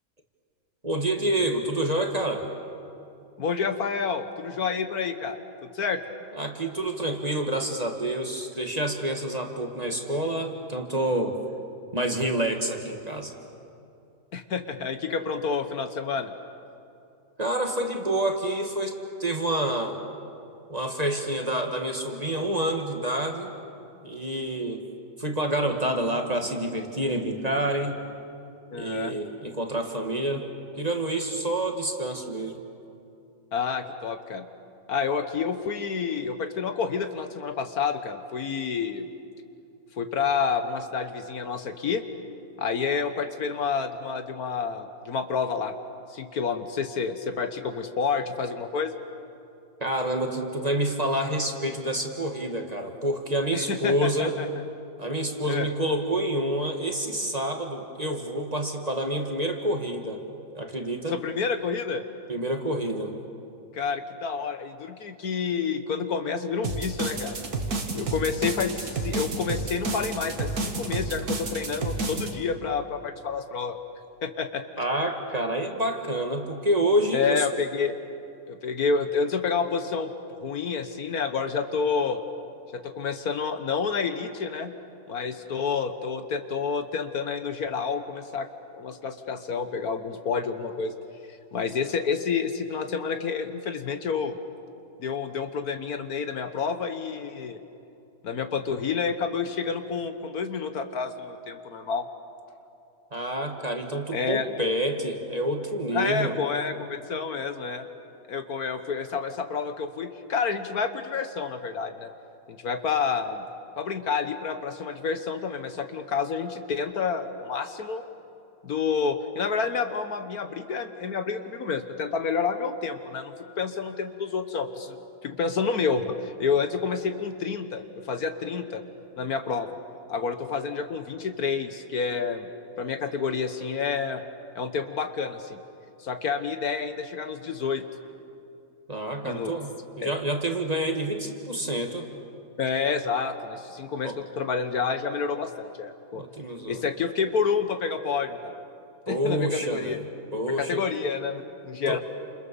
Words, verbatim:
Bom dia, Diego. Tudo jóia, cara? Bom dia, Rafael. Tudo jóia aí por aí, cara? Tudo certo? Aqui tudo tranquilo, graças a Deus. Deixei as crianças há pouco na escola, então tô mais relax aqui em casa. Aí, o que que aprontou no final de semana? Cara, foi de boa aqui. Foi, teve uma, uma festinha da, da minha sobrinha, um ano de idade, e fui com a garotada lá para se divertirem, brincarem É. e encontrar a família. Tirando isso, só descanso mesmo. Ah, que top, cara. Ah, eu aqui, eu fui. Eu participei de uma corrida no final de semana passado, cara. Fui. Fui pra uma cidade vizinha nossa aqui. Aí eu participei de uma, de uma, de uma, de uma prova lá, cinco quilômetros. Não sei se você, você pratica algum esporte, faz alguma coisa. Caramba, tu, tu vai me falar a respeito dessa corrida, cara, porque a minha esposa, a minha esposa me É. colocou em uma. Esse sábado eu vou participar da minha primeira corrida, acredita? Sua primeira corrida? Primeira corrida. Cara, que da hora. E duro que, que quando começa vira um vício, né, cara? Eu comecei faz. Eu comecei e não parei mais, faz cinco meses já que eu tô treinando todo dia pra, pra participar das provas. Ah, cara, aí é bacana, porque hoje eu, É, eu peguei. Eu peguei. eu- Antes eu pegava uma posição ruim, assim, né? Agora eu já tô. Já tô começando, não na elite, né? Mas tô, tô, te- tô tentando aí no geral começar com umas classificação, pegar alguns pódios, alguma coisa. Mas esse, esse, esse final de semana que infelizmente eu deu, deu um probleminha no meio da minha prova e na minha panturrilha e acabou chegando com, com dois minutos atrás do meu tempo normal. Ah, cara, então tu É, compete, é outro Ah, é, pô, nível. é competição mesmo, é. Eu, como eu fui, essa, essa prova que eu fui. Cara, a gente vai por diversão, na verdade, né? A gente vai pra, pra brincar ali, pra, pra ser uma diversão também, mas só que no caso a gente tenta o máximo do. E na verdade, minha, uma- minha briga é é minha briga comigo mesmo, pra tentar melhorar meu tempo, né? Não fico pensando no tempo dos outros, não. Fico pensando no meu. Eu antes eu comecei com trinta, eu fazia trinta na minha prova. Agora eu tô fazendo já com vinte e três, que é, pra minha categoria, assim, é, é um tempo bacana, assim. Só que a minha ideia ainda é chegar nos dezoito Ah, cara, minutos. tu já, já teve um ganho aí de vinte e cinco por cento. É, exato. Nesses cinco meses que eu tô Ó, trabalhando já, já melhorou bastante. É. Pô, esse aqui eu otimizou. fiquei por um pra pegar o pódio, cara. Na minha Poxa, categoria. velho, Na poxa. categoria, né? No geral. Então,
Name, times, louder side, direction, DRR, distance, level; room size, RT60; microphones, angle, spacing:
voice 1, 0.8-2.5 6.3-11.4 11.9-13.3 17.4-20.0 20.7-23.5 24.0-24.8 25.2-28.0 28.7-30.5 30.8-32.6 49.8-54.4 55.0-60.2 60.5-61.2 62.3-63.1 74.8-77.5 103.1-106.4 138.9-142.1 144.0-144.2 146.1-146.8 149.1-150.0 150.3-150.8 151.9-152.0, right 1 dB, 25° right, 3 dB, 1.9 m, -28 dB
voice 2, 3.4-6.0 14.3-16.3 28.7-29.1 33.5-34.5 34.9-39.1 40.0-42.0 42.6-45.7 46.1-49.0 53.5-54.5 55.4-55.7 61.1-62.0 63.7-67.4 67.9-73.8 74.2-74.8 77.1-78.0 78.5-80.1 80.4-82.2 82.7-84.7 85.1-88.5 88.7-90.9 91.5-94.3 95.0-97.6 98.2-102.1 104.1-104.5 105.9-107.9 108.3-112.1 112.5-113.4 113.8-118.0 118.6-124.9 125.2-128.8 129.2-129.7 130.1-132.5 132.8-134.2 134.5-135.6 136.0-137.8 139.2-139.5 140.0-140.1 142.6-146.2 146.7-148.5 149.1-150.0 150.5-152.0, left 5 dB, 65° left, 8 dB, 1.6 m, -29 dB
sound 1, 66.6-72.3, right 3 dB, 65° right, 2.4 m, -30 dB
29.5 x 27.5 x 6.9 m, 2.6 s
omnidirectional pair, 1.8 m